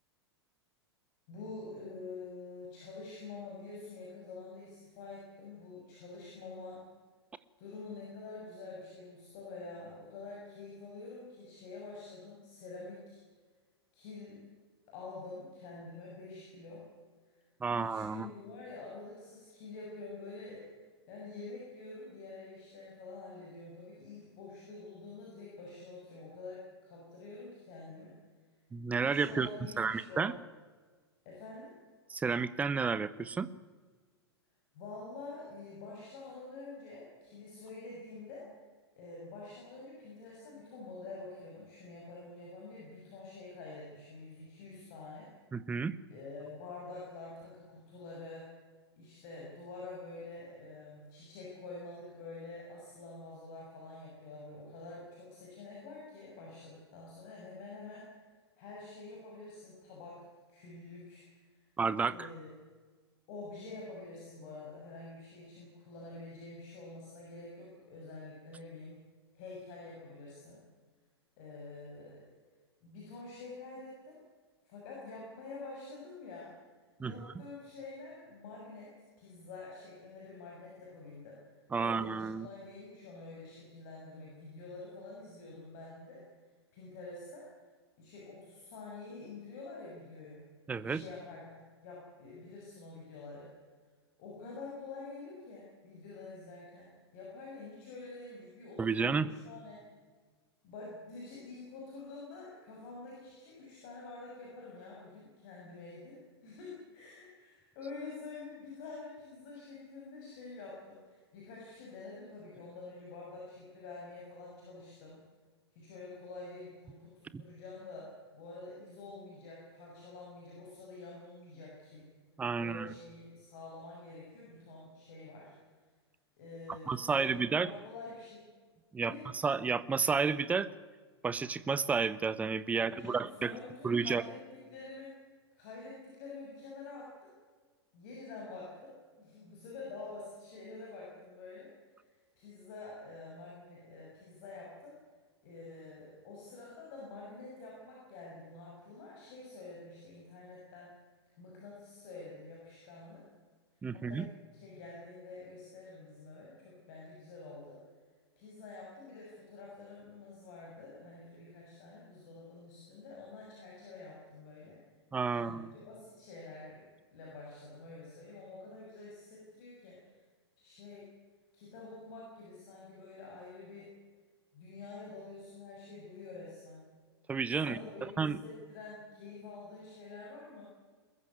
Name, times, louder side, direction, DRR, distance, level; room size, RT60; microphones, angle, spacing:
voice 1, 1.3-6.8 7.6-13.2 13.9-14.4 14.9-16.9 17.3-17.4 17.7-20.7 21.1-28.1 29.0-30.3 31.2-31.7 34.7-38.5 39.0-45.3 46.1-48.5 49.0-58.1 58.6-60.2 60.5-61.2 61.5-61.7 62.1-62.5 63.3-69.0 69.3-70.6 71.4-72.2 72.8-74.2 74.6-76.5 77.0-78.9 79.2-86.2 86.7-87.5 88.0-90.4 90.8-93.5 94.2-99.8 100.6-115.2 115.7-122.1 122.6-125.5 126.4-128.4 129.0-129.3 132.7-135.2 135.5-137.4 137.9-141.7 142.0-145.0 145.4-150.9 151.4-153.2 153.9-157.8 158.4-164.8 165.3-170.2 170.6-171.1 171.5-173.9 174.5-176.9 177.6-180.6, left 3 dB, 40° left, -3 dB, 6.7 m, -47 dB
voice 2, 17.6-18.3 28.7-29.5 29.8-30.3 32.1-33.5 45.5-46.0 61.8-62.3 77.0-77.1 81.7-82.5 90.7-91.0 98.8-99.3 117.3-117.4 122.4-122.9 126.9-127.7 128.9-129.1 129.4-130.7 131.2-133.5 133.8-134.2 153.8-154.3 165.1-165.7 177.3-178.4, right 5 dB, 10° right, 17 dB, 0.8 m, -31 dB
22.0 x 15.0 x 9.7 m, 1.5 s
figure-of-eight pair, 100°, 14 cm